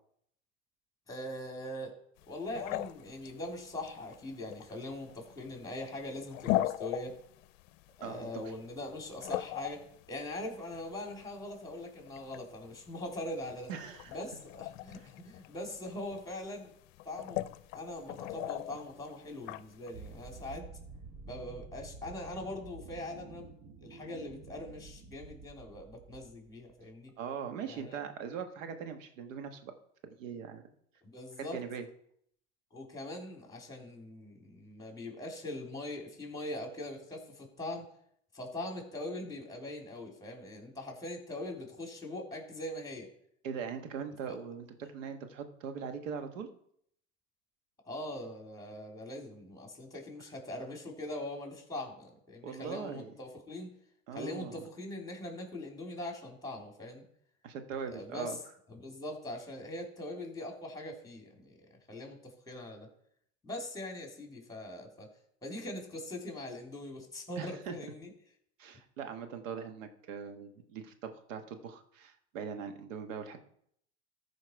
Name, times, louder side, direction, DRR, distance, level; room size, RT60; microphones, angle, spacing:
voice 1, 1.1-1.9 2.3-7.2 8.0-13.7 14.1-16.7 17.0-17.5 17.7-20.7 21.2-23.5 23.8-27.1 27.7-28.0 31.0-31.6 32.7-37.9 38.3-43.1 44.3-44.4 47.8-53.7 54.1-57.0 57.9-58.3 58.7-61.6 61.9-62.9 63.4-65.1 65.4-68.1, left 1 dB, 10° left, 1 dB, 3.3 m, -42 dB
sound 1, 2.2-20.6, left 16 dB, 70° left, 0.6 m, -40 dB
voice 2, 13.7-14.2 15.0-15.1 27.2-29.7 30.2-30.6 31.4-31.9 43.4-46.5 52.4-53.1 54.1-54.7 57.4-58.4 67.4-67.8 68.6-73.4, right 6 dB, 85° right, 7 dB, 1.4 m, -41 dB
sound 2, 19.9-26.7, right 4 dB, 50° right, 1.6 m, -50 dB
14.0 x 5.1 x 4.7 m, 0.70 s
hypercardioid pair, 95°, 38 cm